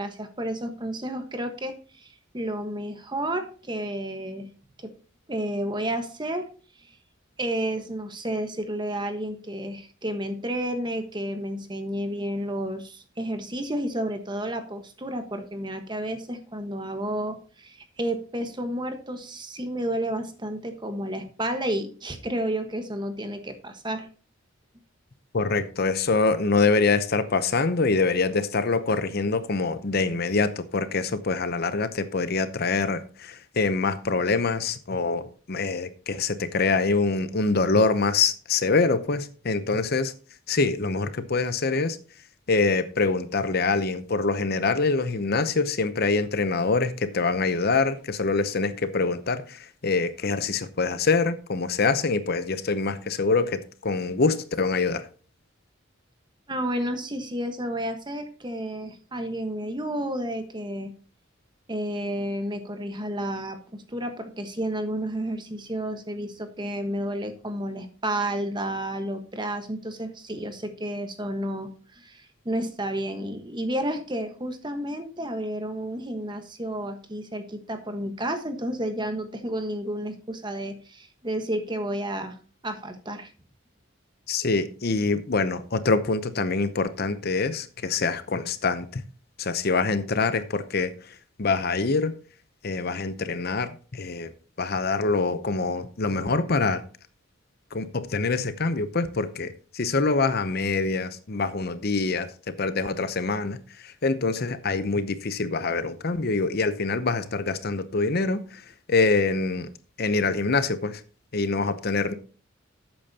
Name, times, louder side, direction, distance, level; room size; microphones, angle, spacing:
voice 1, 0.0-4.5 4.8-4.9 5.3-6.5 7.4-24.1 56.5-60.9 61.7-82.4 82.6-83.3, right 1 dB, 20° right, 1.3 m, -31 dB
voice 2, 25.3-40.1 40.5-42.0 42.5-55.1 84.3-89.0 89.4-92.1 92.6-94.3 94.6-96.8 97.7-108.6 108.9-109.7 110.0-111.0 111.3-112.1, left 3 dB, 50° left, 0.7 m, -25 dB
12.0 x 8.7 x 2.8 m
head